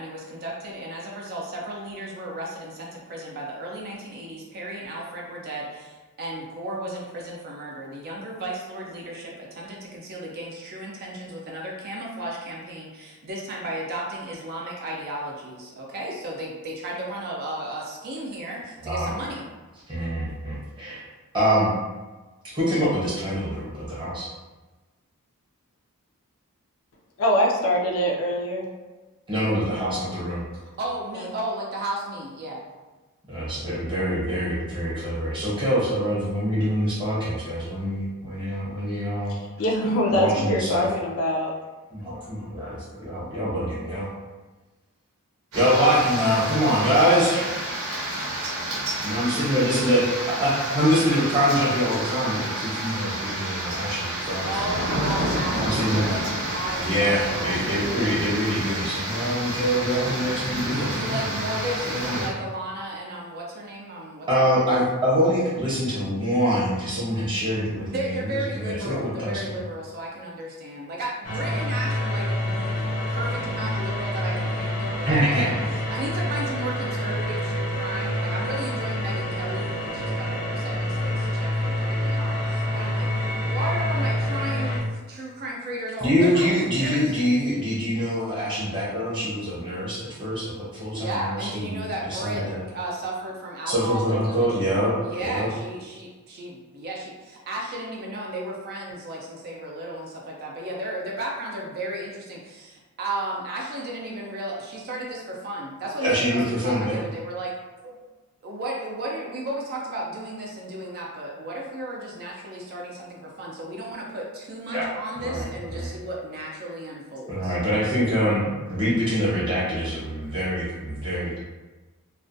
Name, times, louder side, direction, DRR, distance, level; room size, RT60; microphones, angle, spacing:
voice 1, 0.0-19.4 30.8-32.6 54.4-56.2 56.5-58.2 60.7-64.5 67.9-87.2 90.9-94.7 95.0-107.5 107.8-108.0 108.4-117.6, right 1 dB, 45° right, -2 dB, 0.4 m, -34 dB
voice 2, 19.9-21.0 21.3-21.7 22.5-24.3 29.3-30.4 33.3-39.3 40.1-40.8 41.9-44.1 45.5-47.4 49.0-54.8 55.6-56.2 56.8-61.2 61.9-62.2 64.3-68.2 68.6-69.6 75.1-75.6 86.0-91.8 92.1-92.6 93.7-94.9 95.2-95.5 106.0-107.0 114.7-114.9 115.2-115.9 117.3-121.4, equal, 20° right, -7 dB, 0.8 m, -24 dB
voice 3, 27.2-28.7 31.1-31.3 39.3-41.5, equal, 65° left, -1 dB, 0.4 m, -23 dB
sound 1, 45.5-62.3, right 1 dB, 85° right, 0.7 m, -30 dB
sound 2, 71.2-84.8, left 1 dB, 80° left, 0.9 m, -27 dB
2.4 x 2.1 x 2.5 m, 1.2 s
head